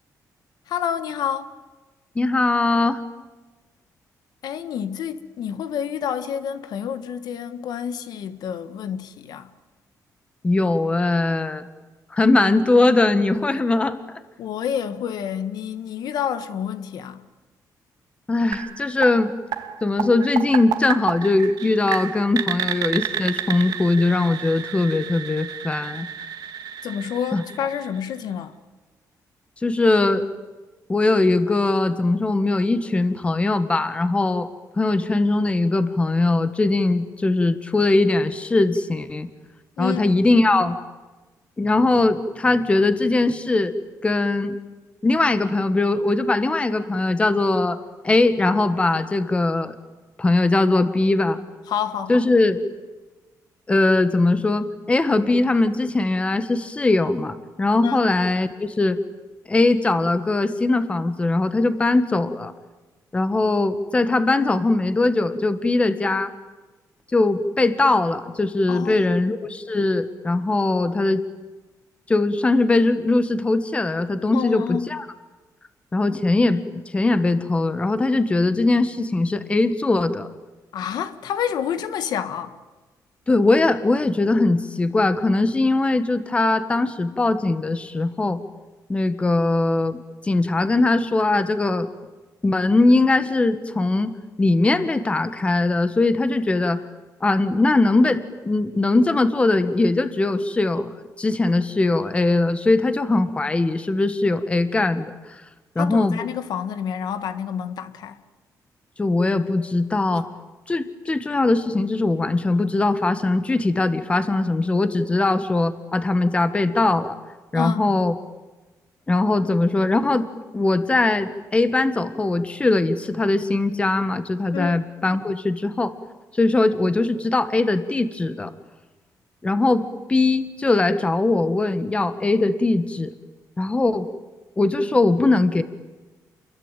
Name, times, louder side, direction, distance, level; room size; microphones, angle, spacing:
voice 1, 0.7-1.5 4.4-9.5 14.4-17.2 26.8-28.6 39.8-40.1 51.7-52.3 57.8-58.0 68.7-69.1 74.3-75.0 80.7-82.6 105.8-108.2 117.5-117.9 124.5-124.8, left 8 dB, 80° left, 1.6 m, -28 dB
voice 2, 2.1-3.0 10.4-11.7 12.1-14.0 18.3-19.3 19.8-26.1 27.3-27.4 29.6-30.3 30.9-34.5 34.8-39.3 39.8-40.8 41.6-43.7 44.0-44.6 45.0-47.8 48.0-49.7 50.2-51.4 52.1-52.6 53.7-59.0 59.5-62.5 63.1-66.3 67.1-71.2 72.1-75.0 75.9-80.3 83.3-88.4 88.9-91.9 92.4-96.8 97.2-105.4 105.7-106.2 109.0-110.3 110.7-117.1 117.5-118.1 119.1-120.3 120.5-125.9 126.3-128.5 129.4-133.1 133.6-134.1 134.6-135.6, left 2 dB, 15° left, 1.5 m, -20 dB
sound 1, 18.5-28.3, right 10 dB, 80° right, 2.0 m, -31 dB
29.0 x 23.0 x 9.1 m
cardioid pair, 150°, 7 cm